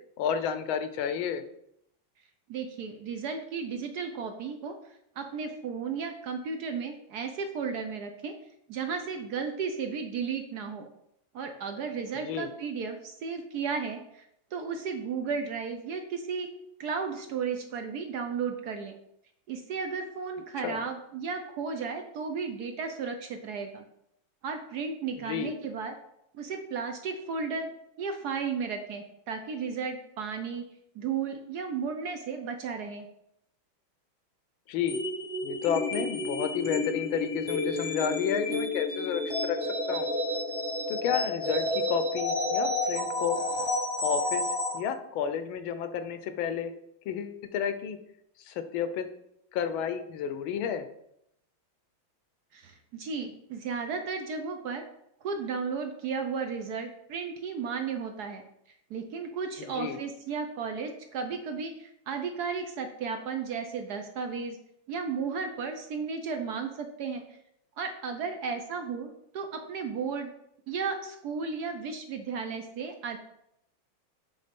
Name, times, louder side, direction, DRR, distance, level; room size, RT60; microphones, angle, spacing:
voice 1, 0.2-1.4 12.1-12.5 20.6-20.8 25.1-25.5 34.7-35.0 35.4-40.1 40.9-43.4 44.0-44.4 44.7-46.7 47.1-48.0 48.4-49.1 49.5-50.9 59.6-60.0, left 8 dB, 85° left, 10 dB, 1.5 m, -31 dB
voice 2, 2.5-4.8 5.2-8.3 8.7-10.9 11.3-14.2 14.5-16.5 16.8-18.9 19.5-23.9 24.4-25.9 26.3-27.7 28.0-30.7 30.9-33.1 52.5-54.8 55.2-58.4 58.9-64.6 64.9-67.4 67.8-70.3 70.7-73.2, right 5 dB, 70° right, 5 dB, 1.0 m, -34 dB
reversed melody, 34.9-44.8, left 2 dB, 20° left, 0.8 m, -30 dB
8.4 x 3.5 x 5.2 m, 0.77 s
omnidirectional pair, 2.2 m